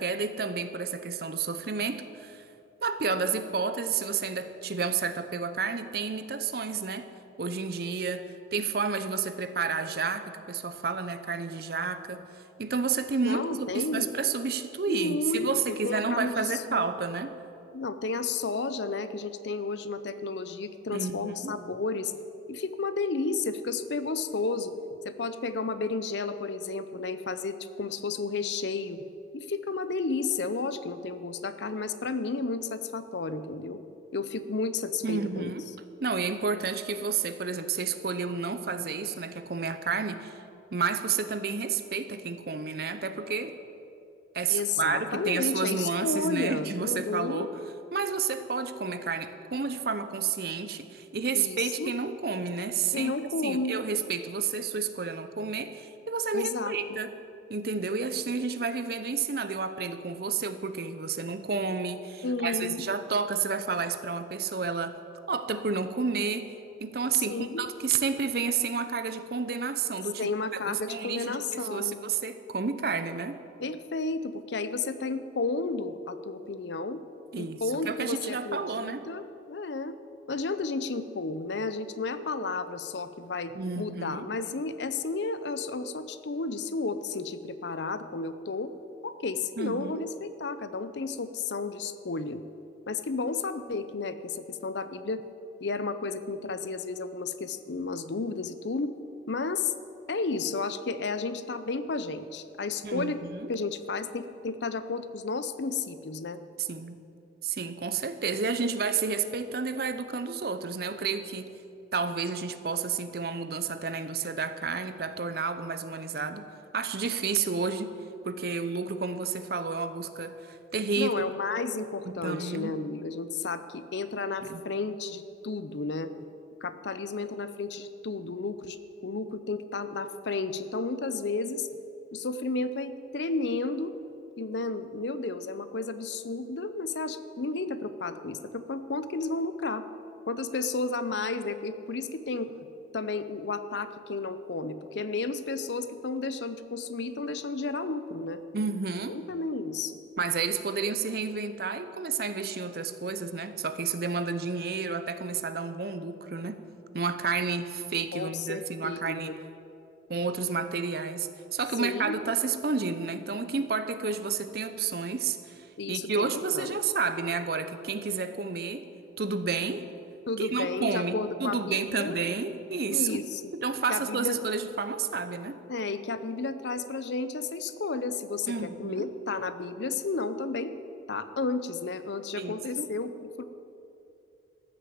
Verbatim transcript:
queda e também por essa questão do sofrimento. Na pior das hipóteses, se você ainda tiver um certo apego à carne, tem imitações, né? Hoje em dia, tem formas de você preparar a jaca, que a pessoa fala, né? A carne de jaca. Então, você tem muitas não, opções para substituir. Se você quiser, não vai fazer falta, né? Não, tem a soja, né? Que a gente tem hoje uma tecnologia que transforma uhum. os sabores e fica uma delícia, fica super gostoso. Você pode pegar uma berinjela, por exemplo, né? E fazer tipo, como se fosse um recheio. E fica uma delícia. Lógico que não tem o gosto da carne, mas para mim é muito satisfatório, entendeu? Eu fico muito satisfeita uhum. com isso. Não, e é importante que você, por exemplo, você escolheu não fazer isso, né? Que é comer a carne, mas você também respeita quem come, né? Até porque é Exatamente, claro que tem as suas nuances, né? Que você uhum. falou. Mas você pode comer carne, coma de forma consciente e respeite isso. quem não come, né? Sempre assim, eu respeito você, sua escolha não comer, e você me Exato. respeita. Entendeu? E assim a gente vai vivendo e ensinando. Eu aprendo com você o porquê que você não come. Uhum. Às vezes já toca, você vai falar isso para uma pessoa, ela opta por não comer. Então, assim, contanto que sempre venha sem uma carga de condenação. Do sem tipo, uma carga de condenação. De pessoa, se você come carne, né? Perfeito, porque aí você está impondo a tua opinião. Isso, que é o que a gente já falou, né? É. Não adianta a gente impor, né? A gente não é a palavra só que vai uhum. mudar, mas sim, assim é a sua, a sua atitude. Se o outro se sentir preparado, como eu tô, ok. Se não, uhum. eu vou respeitar. Cada um tem sua opção de escolha. Mas que bom saber que, né, que essa questão da Bíblia, e era uma coisa que me trazia às vezes algumas questões, umas dúvidas e tudo, mas é isso. Eu acho que é a gente estar tá bem com a gente. A escolha uhum. que a gente faz tem, tem que estar tá de acordo com os nossos princípios, né? Sim. Sim, com certeza. E a gente vai se respeitando e vai educando os outros, né? Eu creio que talvez a gente possa, assim, ter uma mudança até na indústria da carne para tornar algo mais humanizado. Acho difícil hoje, porque o lucro, como você falou, é uma busca terrível. Não, é o mais importante, então, né, amiga? A gente sabe que entra na frente de tudo, né? O capitalismo entra na frente de tudo. O lucro, o lucro tem que estar na frente. Então, muitas vezes, o sofrimento é tremendo. E, né, meu Deus, é uma coisa absurda, mas você acha que ninguém está preocupado com isso, está preocupado com quanto que eles vão lucrar, quantas pessoas a mais, né? E por isso que tem também o ataque quem não come, porque é menos pessoas que estão deixando de consumir e estão deixando de gerar lucro, né? Uhum. Então, também isso. Mas aí eles poderiam se reinventar e começar a investir em outras coisas, né? Só que isso demanda dinheiro até começar a dar um bom lucro, né? Numa carne fake, vamos dizer assim, numa carne com outros materiais. Só que Sim. o mercado está se expandindo, né? Então, o que importa é que hoje você tem opções Isso, e que hoje você já sabe, né? Agora, que quem quiser comer, tudo bem. Tudo quem não bem, come, tudo bem também. Isso. Isso. Então, faça as suas Bíblia... escolhas de forma sábia, né? É, e que a Bíblia traz pra gente essa escolha. Se você hum. quer comer, tá na Bíblia. Se não, também tá antes, né? Antes de acontecer o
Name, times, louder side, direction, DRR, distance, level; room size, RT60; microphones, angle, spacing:
voice 1, 0.0-2.4 2.8-7.1 7.4-17.4 20.9-21.6 35.0-35.7 36.0-40.4 40.7-43.6 44.3-47.5 47.9-53.1 53.4-57.1 57.5-65.0 65.3-66.5 66.8-70.3 70.7-73.4 77.3-79.1 83.5-84.3 89.6-90.0 102.8-103.5 106.6-107.0 107.4-111.5 111.9-116.5 116.7-118.0 118.2-121.3 122.1-122.8 124.4-124.6 148.5-149.2 150.2-156.6 156.9-159.3 160.1-168.8 169.2-169.9 170.4-173.2 173.6-175.6 178.5-179.1 182.4-182.9, right 5 dB, 55° right, 11 dB, 0.6 m, -31 dB
voice 2, 13.2-14.1 14.9-16.9 17.7-22.1 22.5-24.7 25.0-29.0 29.3-33.8 34.1-35.5 44.5-47.5 51.3-51.9 52.9-53.8 56.3-57.0 62.2-62.8 67.1-67.7 70.2-72.0 73.6-77.0 77.4-80.0 80.3-88.7 89.0-92.4 92.9-95.2 95.6-98.9 99.3-99.7 100.1-103.2 103.5-106.4 121.0-126.1 126.6-128.8 129.0-131.7 132.1-133.9 134.4-139.9 140.3-142.7 142.9-148.4 149.1-150.0 158.1-159.3 161.8-162.2 165.8-166.3 166.5-166.7 170.3-172.2 172.9-173.4 173.9-174.4 175.7-180.7 181.1-183.4, left 3 dB, 75° left, 12 dB, 0.6 m, -32 dB
14.0 x 6.6 x 7.8 m, 2.6 s
head